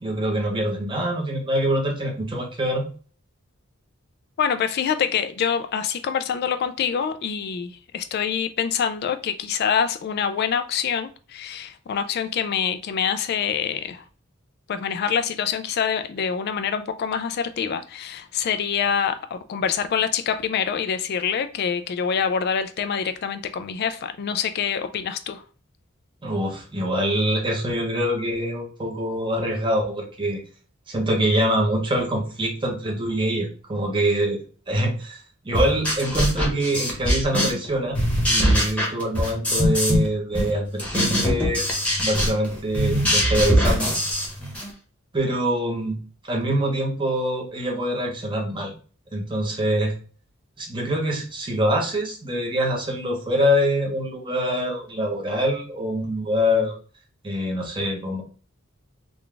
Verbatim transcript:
Yo creo que no pierdes nada, no tienes nada que perder, tienes mucho más que ganar. Bueno, pues fíjate que yo así conversándolo contigo y estoy pensando que quizás una buena opción, una opción que me, que me hace pues manejar la situación quizá de, de una manera un poco más asertiva, sería conversar con la chica primero y decirle que, que yo voy a abordar el tema directamente con mi jefa. No sé qué opinas tú. Uf, igual eso yo creo que es un poco arriesgado porque siento que llama mucho al conflicto entre tú y ella. Como que igual encuentro que en cabeza no presiona y tuvo el momento de, de advertir que básicamente te estoy abusando, pero mm, al mismo tiempo ella puede reaccionar mal. Entonces, yo creo que si lo haces, deberías hacerlo fuera de un lugar laboral o un lugar, eh, no sé, como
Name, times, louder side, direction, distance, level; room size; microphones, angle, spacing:
voice 1, 0.0-2.8 26.2-30.4 30.9-34.4 34.7-35.2 35.4-38.0 38.2-41.6 42.0-43.9 45.1-48.7 49.1-49.9 50.6-56.8 57.2-58.2, equal, 25° right, 0.9 m, -24 dB
voice 2, 4.4-14.0 14.7-25.4, left 7 dB, 50° left, 0.3 m, -25 dB
sound 1, 35.5-37.7 37.9-40.1 40.3-44.7, equal, 5° left, 1.0 m, -22 dB
3.8 x 2.3 x 3.2 m
head